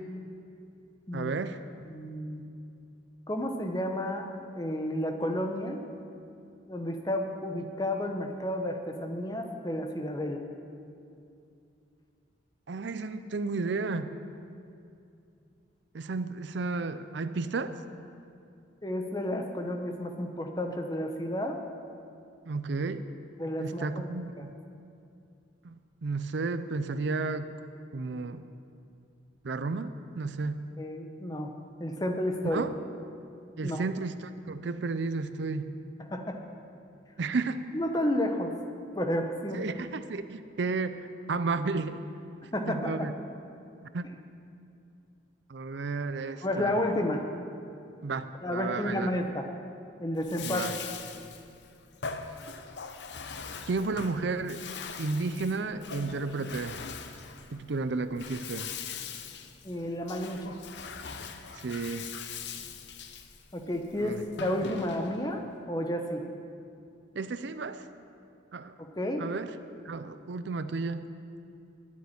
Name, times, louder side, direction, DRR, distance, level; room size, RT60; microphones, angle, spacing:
voice 1, 1.1-1.6 12.7-14.1 15.9-17.8 22.5-23.0 23.6-24.5 25.6-27.5 27.9-28.4 29.4-30.7 32.5-32.7 33.6-35.7 37.2-37.6 39.5-41.0 41.3-42.0 42.7-43.1 43.9-44.1 45.5-46.8 48.0-49.1 50.4-50.8 53.7-54.6 55.0-56.8 57.5-58.7 61.5-62.1 64.0-64.2 67.1-67.9 68.5-68.7 69.2-69.5 69.8-71.1, right 3 dB, 65° right, 11 dB, 0.5 m, -32 dB
voice 2, 1.8-2.4 3.3-4.3 4.5-5.8 6.7-10.4 18.8-21.6 23.4-24.1 24.4-24.5 30.8-31.5 31.8-32.6 33.6-33.8 36.0-36.4 37.7-38.5 39.0-39.6 42.5-43.1 46.4-47.2 48.4-49.4 50.0-50.7 59.6-60.5 63.5-66.2 68.8-69.3, left 1 dB, 20° left, 4 dB, 0.9 m, -31 dB
Bathtub (filling or washing), 50.1-65.3, left 5 dB, 60° left, 0.7 m, -42 dB
9.4 x 8.5 x 9.8 m, 2.6 s
head